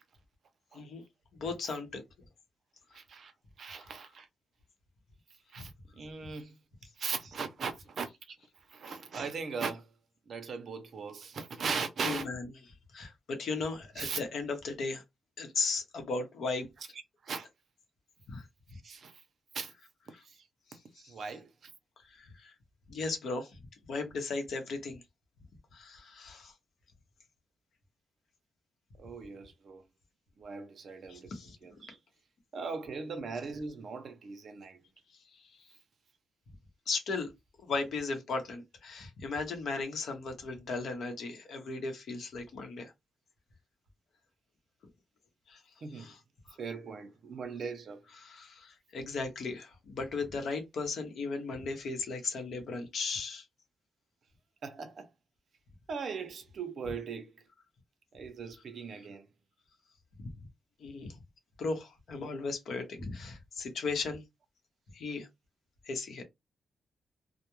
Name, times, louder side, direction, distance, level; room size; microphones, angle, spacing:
voice 1, 1.3-2.0 3.8-3.9 5.6-5.7 12.0-12.5 12.9-15.0 15.4-16.7 18.3-18.4 20.7-21.1 22.1-22.5 22.9-25.0 25.7-26.5 31.1-31.6 35.1-35.6 36.9-37.3 37.6-42.9 45.5-45.6 45.9-46.2 46.5-46.6 48.2-53.5 60.8-61.2 61.6-64.2 64.9-65.3 65.8-66.2, left 3 dB, 70° left, 0.7 m, -36 dB
voice 2, 2.9-3.3 3.6-4.3 5.5-5.7 6.0-6.6 7.0-8.4 8.7-9.9 10.3-12.2 14.0-14.2 17.2-17.5 18.7-19.2 19.5-19.7 20.2-20.4 21.0-21.7 29.0-29.9 30.4-31.3 31.6-32.0 32.5-34.8 45.8-46.1 46.6-48.0 54.6-55.1 55.9-57.3 58.1-59.3, right 5 dB, 55° right, 0.5 m, -39 dB
2.2 x 2.0 x 2.9 m
wide cardioid pair, 145°, 0 cm